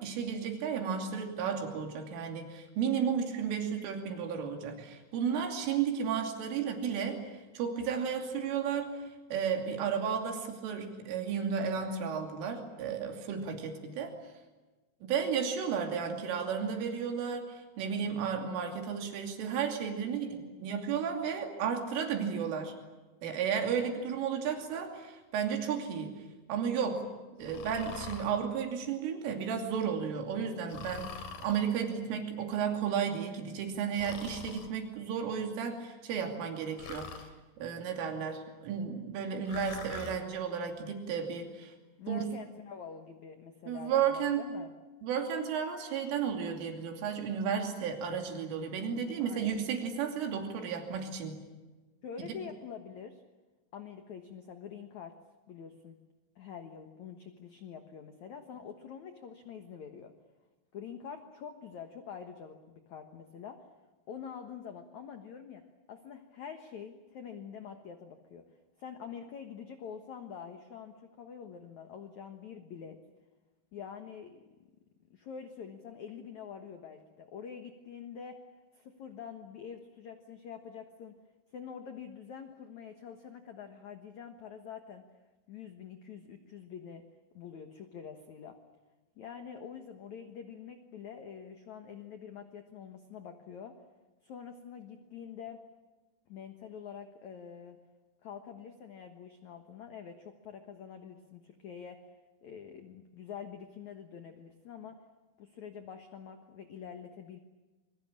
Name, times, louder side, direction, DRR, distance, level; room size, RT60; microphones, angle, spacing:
voice 1, 0.0-14.1 15.0-22.7 23.2-26.2 26.5-27.0 27.4-37.3 37.6-41.7 42.1-42.2 43.7-44.4 45.0-51.4 52.3-52.4, right 7 dB, 90° right, 3 dB, 5.3 m, -33 dB
Breathing, 27.4-28.3 30.7-31.6 33.9-34.7 36.8-37.3 39.5-40.2, left 5 dB, 55° left, 3.9 m, -44 dB
voice 2, 42.0-44.7 49.2-49.6 52.0-53.2 53.7-55.2 55.5-56.0 56.3-60.1 60.7-63.6 64.1-65.6 65.9-68.5 68.8-73.0 73.7-74.4 75.1-78.4 78.7-81.1 81.5-85.0 85.5-87.1 87.3-88.6 89.2-93.8 94.2-95.6 96.3-97.8 98.2-102.0 102.4-105.0 105.4-107.4, left 7 dB, 75° left, 7 dB, 1.7 m, -46 dB
27.0 x 23.0 x 8.8 m, 1.2 s
omnidirectional pair, 5.6 m